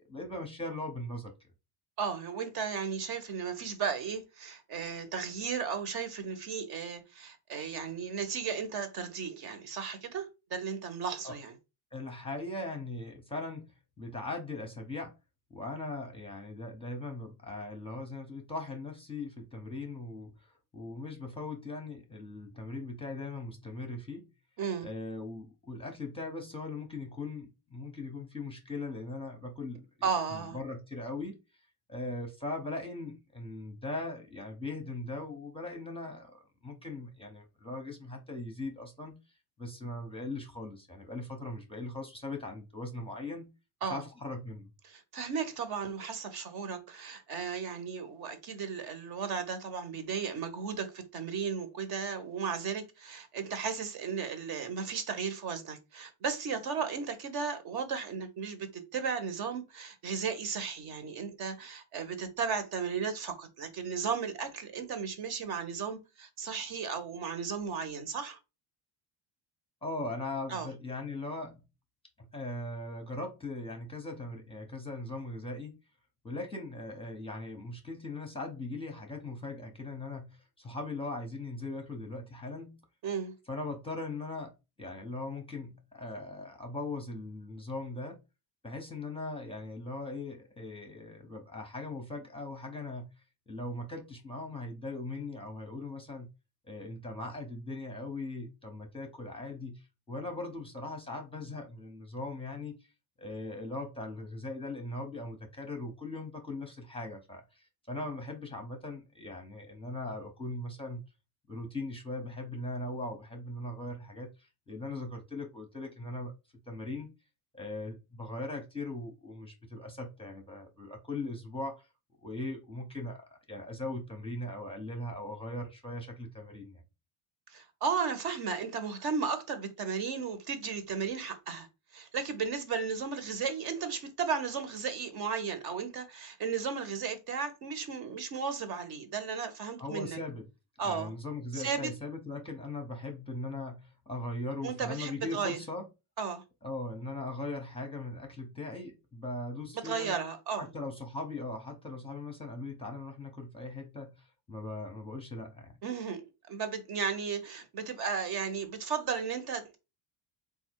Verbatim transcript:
بقيت بامشّيها اللي هو بالنظر كده. آه، وأنت يعني شايف إن ما فيش بقى إيه، آآ تغيير أو شايف إن في آآ آآ يعني نتيجة أنت ترضيك يعني، صح كده؟ ده اللي أنت ملاحظه آه، يعني. الحقيقة يعني فعلًا بتعدّي الأسابيع وأنا يعني د دايمًا بابقى اللي هو زي ما تقولي طاحن نَفْسي في التمرين و ومش بافوّت يعني التمرين بتاعي دايمًا مستمر فيه. إمم. آآ و والأكل بتاعي بس هو اللي ممكن يكون ممكن يكون فيه مشكلة، لإن أنا باكل من آه. برّه كتير أوي. آآ فبالاقي إن إن ده يعني بيهدم ده، وبالاقي إن أنا ممكن يعني اللي هو جسمي حتى يزيد أصلًا، بس ما بيقلّش خالص، يعني بقى لي فترة مش باقل خالص وثابت عند وزن معيّن مش عارف آه. أتحرّك منّه. فاهماك طبعًا وحاسة بشعورك، آآ يعني وأكيد ال الوضع ده طبعًا بيضايق مجهودك في التمرين وكده، ومع ذلك أنت حاسس إن ال ما فيش تغيير في وزنك، بس يا ترى أنت كده واضح إنك مش بتتبع نظام غذائي صحي، يعني أنت آآ بتتبع التمرينات فقط، لكن نظام الأكل أنت مش ماشي مع نظام صحي أو مع نظام معين، صح؟ آه، أنا آه. ب يعني اللي هو آآ جرّبت يعني كذا تمر يعني كذا نظام غذائي، ولكن آآ آآ يعني مشكلتي إن أنا ساعات بييجي لي حاجات مفاجأة كده، إن أنا صحابي اللي هو عايزين ينزلوا ياكلوا دلوقتي حالًا، إمم. فأنا باضطر إن أنا يعني اللي هو ممكن آآ أبوّظ النظام ده، بحيث إن أنا يعني اللي هو إيه، آآ بابقى حاجة مفاجأة وحاجة أنا لو ما كلتش معاهم هيتضايقوا منّي أو هيقولوا مثلًا آآ أنت معقّد الدنيا أوي، طب ما تاكل عادي. وأنا برضه بصراحة ساعات بازهق من النظام يعني آآ اللي هو بتاع الغذائي ده، لإن هو بيبقى متكرر وكل يوم باكل نفس الحاجة، ف فأنا ما باحبش عامةً يعني إن أنا أبقى أكون مثلًا روتيني شوية، باحب إن أنا أنوّع وباحب إن أنا أغيّر حاجات، لإن أنا ذكرت لِك وقُلت لِك إن أنا في التمارين آآ باغيّرها كتير و ومش بتبقى ثابتة، يعني ب بيبقى كل أسبوع وإيه، وممكن أ يعني أزوّد تمرينة أو أقللها أو أغيّر شوية شكل التمارين يعني. آه، أنا فاهمة، أنت مهتم أكتر بالتمارين وبتدّي للتمارين حقّها، لكن بالنسبة للنظام الغذائي، أنت مش بتتّبع نظام غذائي معيّن أو أنت النظام الغذائي بتاعك مش م مش مواظب عليه، ده اللي أنا فهمته هو منّك. ثابت، يعني آه، النظام الغذائي بتاعي ثابت ثابت، ولكن أنا باحب إن أنا أغيّره، وأنت فلمّا بتحب بييجي لي تغيّر. فرصة آه، آه، إن أنا أغيّر حاجة من الأكل بتاعي بادوس فيها، بتغيّرها، آه. حتى لو صحابي آه، حتى لو صحابي مثلًا قالوا لي تعالَ نروح ناكل في أي حتة، ما ب ما باقولش لأ يعني. اهم. ما بت يعني بتبقى يعني بتفضّل إن أنت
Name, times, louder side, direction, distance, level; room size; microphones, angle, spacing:
voice 1, 0.1-1.3 11.2-11.4 11.9-13.7 14.0-15.1 15.5-24.2 24.8-29.8 30.3-31.4 31.9-39.2 39.6-43.5 43.8-44.7 69.8-71.6 72.2-75.8 76.2-82.8 83.5-84.5 84.8-88.2 88.6-93.1 93.5-96.3 96.6-102.8 103.2-111.0 111.5-116.3 116.7-117.1 117.5-121.9 122.2-126.8 139.8-140.5 140.8-145.9 146.6-150.2 150.6-155.7, left 2 dB, 10° left, 0.7 m, -39 dB
voice 2, 2.0-11.5 24.6-24.9 30.0-30.6 43.8-44.0 44.8-68.4 70.5-70.7 83.0-83.3 127.5-131.7 131.9-140.2 140.8-141.1 141.5-141.9 144.6-145.6 146.2-146.4 149.7-150.7 155.8-159.8, right 6 dB, 55° right, 1.0 m, -35 dB
3.9 x 2.4 x 4.5 m
cardioid pair, 150°, 47 cm